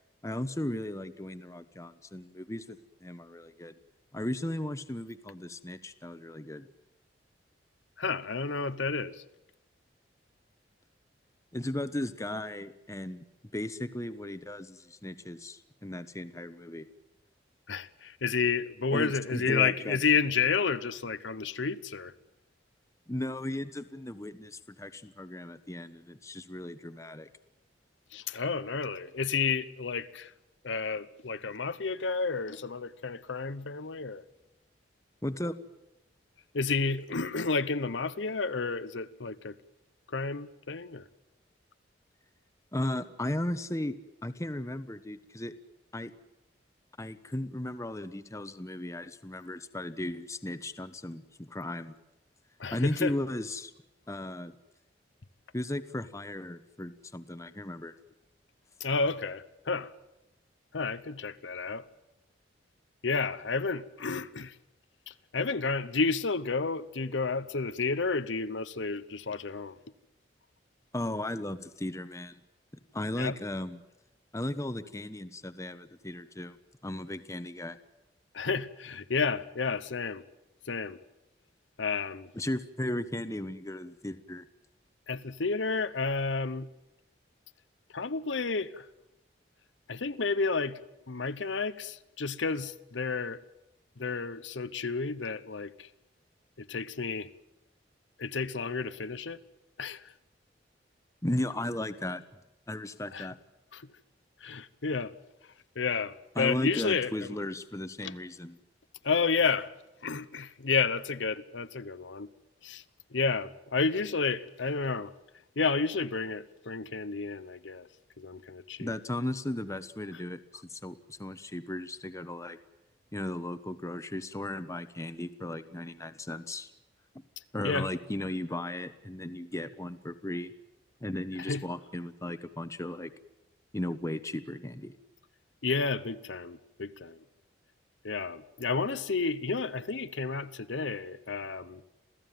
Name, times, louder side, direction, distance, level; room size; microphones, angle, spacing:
voice 1, 0.2-3.7 4.1-6.7 11.5-13.2 13.5-16.9 18.9-20.0 23.1-27.3 35.2-35.5 42.7-44.0 44.2-45.5 45.9-46.1 47.0-51.9 52.7-53.7 54.1-54.5 55.5-57.9 70.9-72.4 72.9-73.8 74.3-76.6 76.8-77.8 82.3-84.5 101.2-102.2 102.7-103.4 106.4-108.6 118.8-122.6 123.1-126.7 127.5-130.5 131.0-133.1 133.7-134.9, left 1 dB, 15° left, 1.0 m, -36 dB
voice 2, 8.0-9.2 17.7-22.1 28.1-30.3 30.6-34.2 36.5-39.5 40.1-41.0 52.6-53.1 58.8-59.9 60.7-61.8 63.0-64.5 65.1-69.8 73.1-73.3 78.3-80.2 80.7-81.0 81.8-82.3 85.1-86.7 87.9-88.8 89.9-90.8 91.1-93.4 94.0-95.9 96.6-97.3 98.2-99.4 99.8-100.0 103.1-103.3 103.7-103.9 104.4-105.1 105.8-107.1 108.0-108.1 109.0-109.7 110.0-112.3 112.6-112.8 113.1-115.1 115.6-117.9 118.2-118.9 127.6-127.9 131.4-131.6 135.6-137.2 138.0-141.8, left 4 dB, 85° left, 0.9 m, -31 dB
27.5 x 16.5 x 9.3 m
head